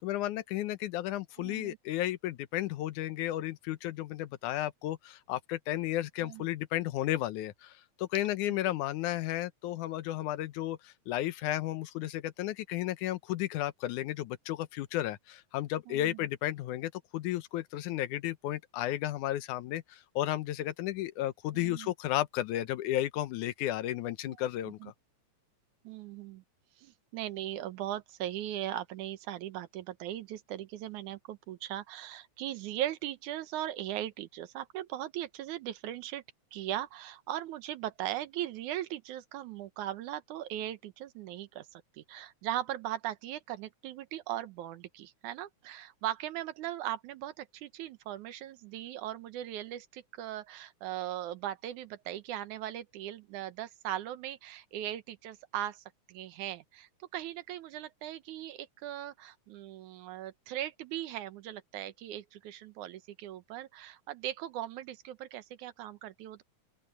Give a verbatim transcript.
तो मेरा मानना है कहीं न कहीं अगर हम फुली हुँ, एआई पे डिपेंड हो जाएँगे और इन फ्यूचर जो मैंने बताया आपको आफ्टर टेन इयर्स के हम हुँ, फुली डिपेंड होने वाले हैं। तो कहीं न कहीं मेरा मानना है तो हम जो हमारे जो लाइफ़ है हम उसको जैसे कहते हैं ना कि कहीं न कहीं हम खुद ही खराब कर लेंगे, जो बच्चों का फ्यूचर है। हम जब एआई पे हुँ, डिपेंड होएँगे तो खुद ही उसको एक तरह से नेगेटिव पॉइंट आएगा हमारे सामने और हम जैसे कहते हैं ना कि अ, खुद ही हुँ, उसको खराब कर रहे हैं जब एआई को हम लेके आ रहे हैं, इन्वेंशन कर रहे हैं हुँ, उनका। हुँ, हुँ। नहीं, नहीं अ, बहुत सही है आपने ये सारी बातें बताई जिस तरीके से मैंने आपको पूछा कि रियल टीचर्स और एआई टीचर्स आपने बहुत ही अच्छे से डिफरेंशिएट किया और मुझे बताया कि रियल टीचर्स का मुकाबला तो एआई टीचर्स नहीं कर सकती जहां पर बात आती है कनेक्टिविटी और बॉन्ड की, है ना? वाकई में मतलब आपने बहुत अच्छी अच्छी इंफॉर्मेशन दी और मुझे रियलिस्टिक बातें भी बताई कि आने वाले तेल दस सालों में एआई टीचर्स आ सकती हैं। तो कहीं ना कहीं मुझे लगता है कि ये एक थ्रेट भी है, मुझे लगता है कि एजुकेशन पॉलिसी के ऊपर। और देखो गवर्नमेंट इसके ऊपर कैसे क्या काम करती है वो तो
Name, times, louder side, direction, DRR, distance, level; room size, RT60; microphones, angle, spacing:
voice 1, 0.0-24.9, left 14 dB, 90° left, 2.4 m, -33 dB
voice 2, 1.4-1.8 6.2-6.4 15.9-16.3 21.5-21.9 24.3-24.4 24.6-24.9 25.8-26.4 26.8-36.2 36.5-66.4, right 12 dB, 85° right, 2.5 m, -39 dB
open air
omnidirectional pair, 3.4 m